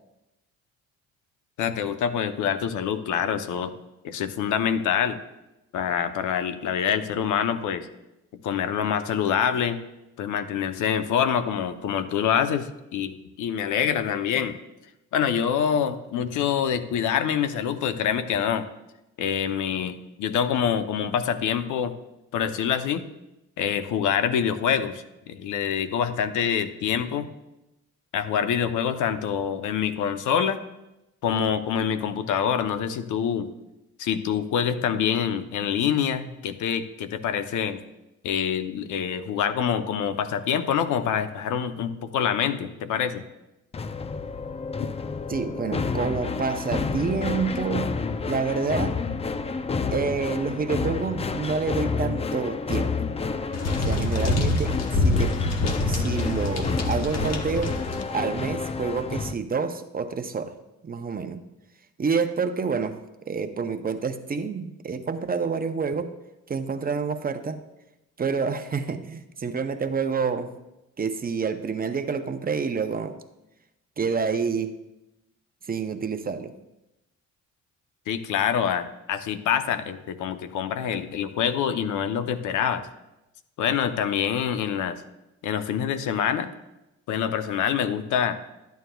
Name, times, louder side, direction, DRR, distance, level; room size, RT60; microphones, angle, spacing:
voice 1, 1.6-3.8 4.0-5.2 5.7-7.9 8.3-9.8 10.2-14.6 15.1-18.7 19.2-21.9 22.3-23.1 23.6-27.3 28.1-30.6 31.2-33.5 34.0-37.8 38.2-43.2 78.1-82.9 83.6-85.0 85.4-86.5 87.1-88.4, left 8 dB, 80° left, 10 dB, 0.7 m, -26 dB
sound 1, 43.7-59.4, left 4 dB, 20° left, 0.4 m, -30 dB
voice 2, 45.3-47.9 48.3-49.0 49.9-52.9 53.8-55.4 55.8-57.8 58.1-60.5 60.8-61.4 62.0-63.0 63.3-66.1 66.5-67.6 68.2-70.5 71.0-73.1 74.0-74.7 75.6-76.5, right 5 dB, 30° right, 8 dB, 0.6 m, -28 dB
sound 2, 53.5-58.0, left 2 dB, 60° left, 1.0 m, -26 dB
12.5 x 9.2 x 2.3 m, 0.94 s
cardioid pair, 90°, 30 cm